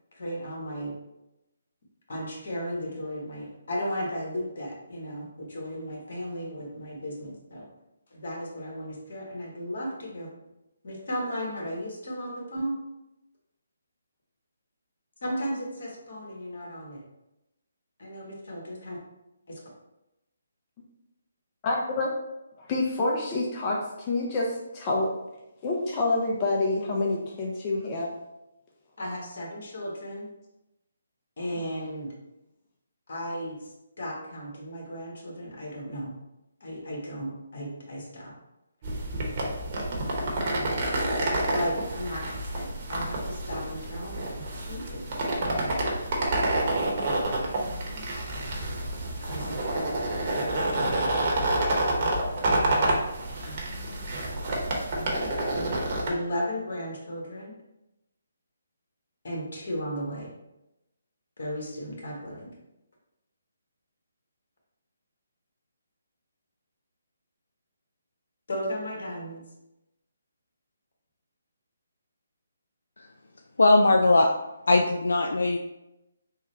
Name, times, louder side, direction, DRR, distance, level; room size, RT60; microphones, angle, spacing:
voice 1, 0.1-0.9 2.1-7.7 8.1-10.3 10.8-12.8 15.2-17.0 18.0-19.0 19.5-19.6 29.0-30.3 31.4-32.1 33.1-36.1 36.6-38.3 41.5-42.2 42.5-45.0 45.4-45.8 47.5-48.0 49.2-49.9 50.7-51.3 52.2-52.4 53.0-53.1 53.4-54.1 54.8-57.5 59.2-60.3 61.4-62.5 68.5-69.4, equal, 65° left, -2 dB, 1.4 m, -35 dB
voice 2, 21.6-22.1 22.6-25.1 25.6-28.1, left 2 dB, 25° left, -2 dB, 0.5 m, -27 dB
Obi Creak, 38.8-56.1, right 1 dB, 40° right, 0.9 m, -28 dB
voice 3, 73.6-74.3 74.7-75.6, left 2 dB, 80° left, 3 dB, 0.3 m, -20 dB
3.7 x 2.2 x 4.0 m, 0.92 s
hypercardioid pair, 155°, 0 cm